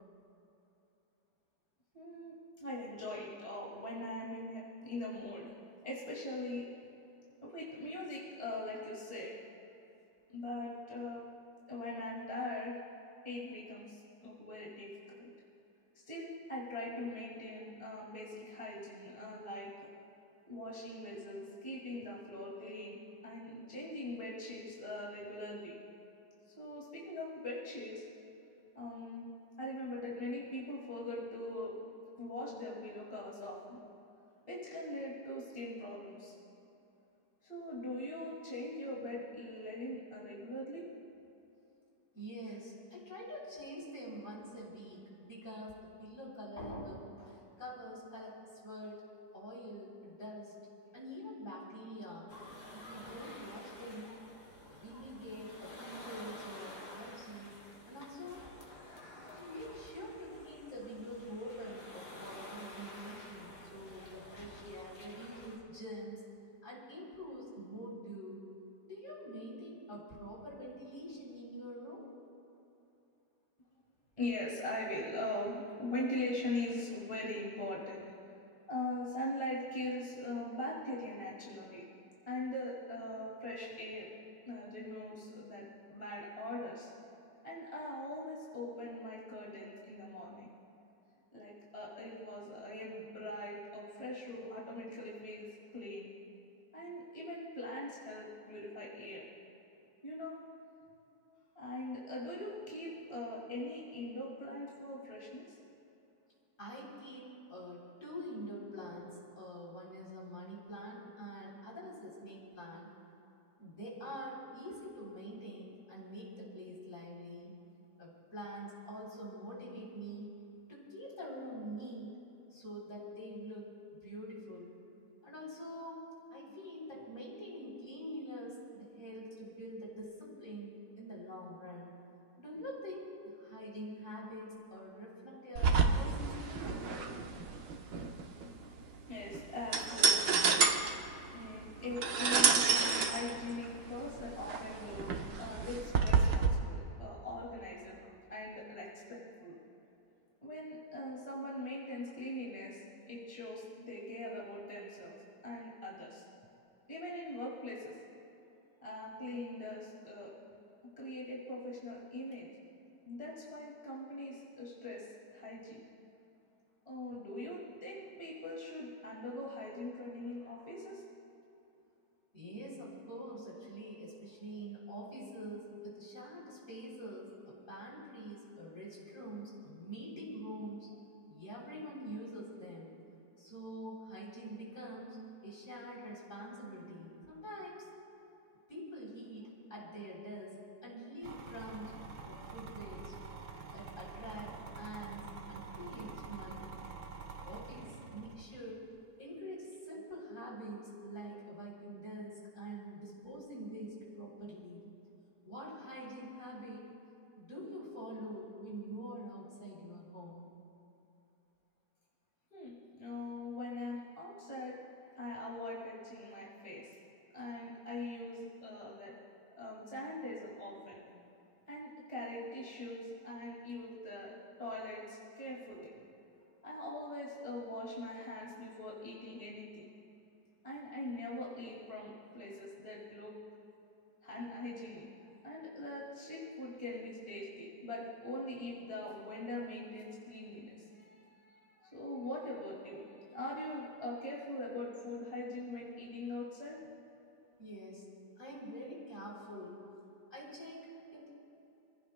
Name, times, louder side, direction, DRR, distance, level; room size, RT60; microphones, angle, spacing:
voice 1, 1.9-5.5 5.8-6.7 7.4-9.3 10.3-11.2 11.7-12.8 13.2-15.3 16.0-19.7 20.5-25.8 26.5-28.0 28.7-29.3 29.6-31.7 32.2-33.8 34.4-36.3 37.4-40.9 74.2-78.1 78.7-81.8 82.3-84.1 84.4-86.9 87.4-90.5 91.3-96.1 96.7-99.2 100.0-100.4 101.6-105.6 139.1-140.4 141.3-145.1 145.4-149.6 150.4-155.1 155.4-156.2 156.9-158.0 158.8-160.3 161.0-162.5 163.1-165.8 166.9-171.0 212.5-214.8 215.2-217.0 217.3-219.1 219.6-221.0 221.7-224.3 224.6-225.9 226.6-229.9 230.6-233.4 234.2-235.1 235.4-246.8, left 1 dB, 20° left, -5 dB, 2.3 m, -42 dB
voice 2, 42.1-48.4 48.6-49.0 49.3-50.5 50.9-52.3 52.7-54.1 54.7-57.6 57.9-58.5 59.3-66.3 66.6-68.4 68.8-72.1 106.6-112.9 113.6-117.6 118.0-120.3 120.7-122.2 122.5-123.7 124.0-124.8 125.2-126.0 126.3-132.0 132.4-133.1 133.4-137.1 172.3-181.0 181.3-182.9 183.4-187.9 188.7-190.6 190.8-191.9 192.3-193.1 193.7-196.7 197.4-198.8 199.2-204.9 205.4-206.9 207.4-210.5 247.6-248.0 248.4-249.8 250.3-251.3, equal, 45° left, -5 dB, 3.9 m, -46 dB
sound 1, 52.3-65.6, left 1 dB, 70° left, 3.1 m, -51 dB
sound 2, 135.6-146.5, right 5 dB, 90° right, 1.7 m, -30 dB
sound 3, 191.2-198.7, right 4 dB, 70° right, 1.5 m, -47 dB
28.5 x 15.5 x 2.2 m, 2.9 s
omnidirectional pair, 1.9 m